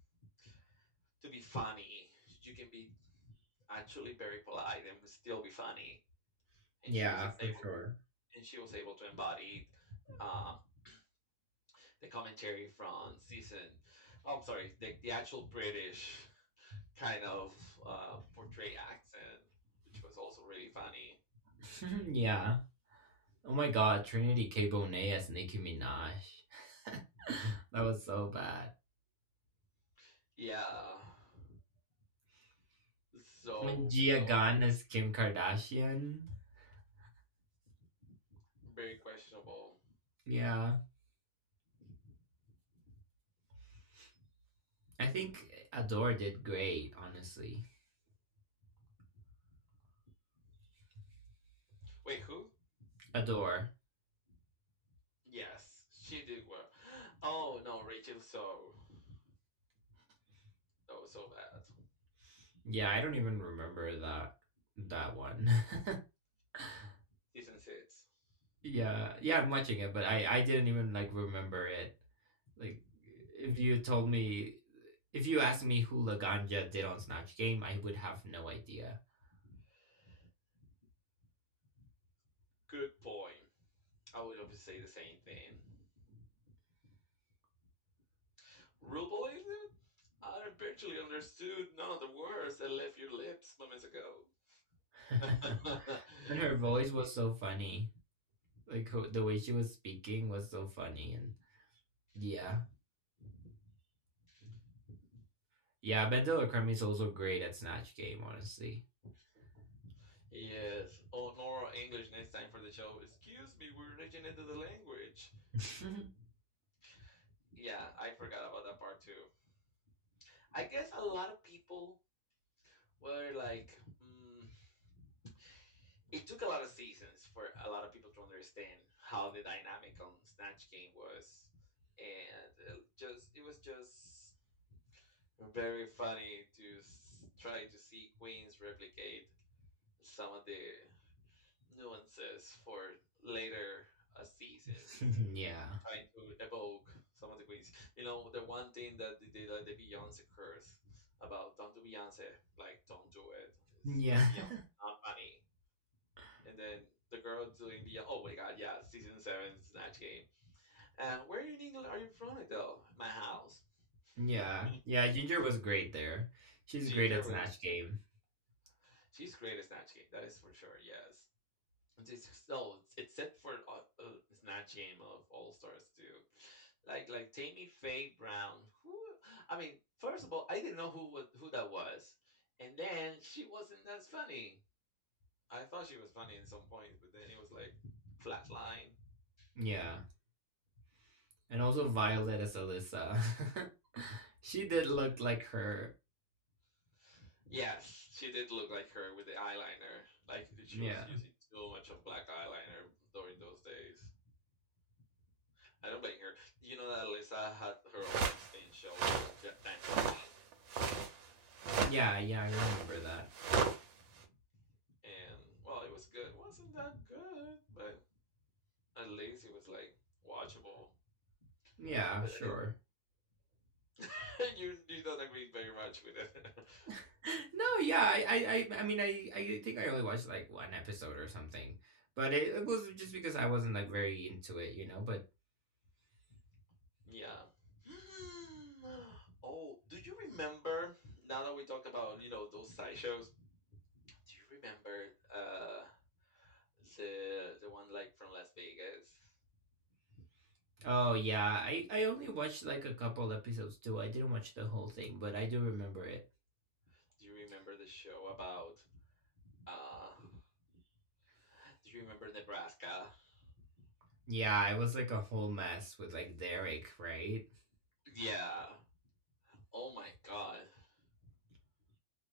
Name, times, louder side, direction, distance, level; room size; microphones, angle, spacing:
voice 1, 1.2-2.9 3.7-6.0 6.8-7.8 8.3-10.6 10.8-11.0 11.7-19.4 20.0-21.2 30.0-31.6 33.1-34.5 38.6-39.8 41.9-42.0 51.9-52.5 53.1-53.2 55.2-59.1 60.9-61.8 65.4-65.5 67.3-68.0 73.2-73.3 79.4-80.3 82.7-83.5 84.1-85.7 88.4-89.7 90.2-94.2 94.5-94.6 95.2-96.8 102.2-102.3 103.2-103.5 104.3-105.2 109.0-109.2 109.9-115.3 116.8-117.2 117.5-119.3 120.2-121.9 122.6-124.7 125.3-131.5 132.0-134.3 134.9-139.2 140.0-140.9 141.3-143.0 143.2-144.9 145.8-153.5 153.9-154.0 154.3-154.5 154.8-155.4 156.4-156.9 157.1-160.2 160.5-163.6 164.1-164.8 166.8-167.4 168.8-171.2 172.0-184.6 185.5-187.9 188.2-188.9 189.4-189.5 189.9-190.1 197.0-204.1 205.6-210.3 215.0-218.0 218.9-219.9 220.2-220.9 222.0-222.6 224.0-226.3 226.6-227.0 237.1-237.5 237.8-243.3 244.0-246.0 246.3-249.3 250.1-250.2 256.9-258.8 259.4-260.4 261.4-263.4 268.0-268.8 269.5-270.9, left 1 dB, 40° left, 0.7 m, -47 dB
voice 2, 6.9-7.9 21.6-22.6 23.4-28.7 33.6-36.3 40.3-40.8 44.0-44.1 45.0-47.6 53.1-53.7 62.3-62.4 62.6-64.3 64.8-66.0 66.5-66.9 68.6-71.9 72.6-72.8 73.1-79.0 94.9-95.5 96.3-97.9 98.7-101.3 102.1-102.6 104.4-104.5 105.8-108.8 115.5-116.1 144.9-145.8 153.8-154.6 156.2-156.4 164.2-168.0 189.6-190.0 191.5-193.7 193.9-195.9 200.7-201.2 211.8-213.3 221.8-222.7 226.9-231.7 232.2-235.2 250.8-256.2 264.3-267.4, right 1 dB, 50° right, 1.2 m, -36 dB
sound 1, 208.0-208.5 208.9-209.3 209.7-210.3 210.5-211.1 211.6-212.0 212.5-213.8, right 5 dB, 85° right, 1.4 m, -35 dB
2.8 x 2.8 x 3.2 m
omnidirectional pair, 2.0 m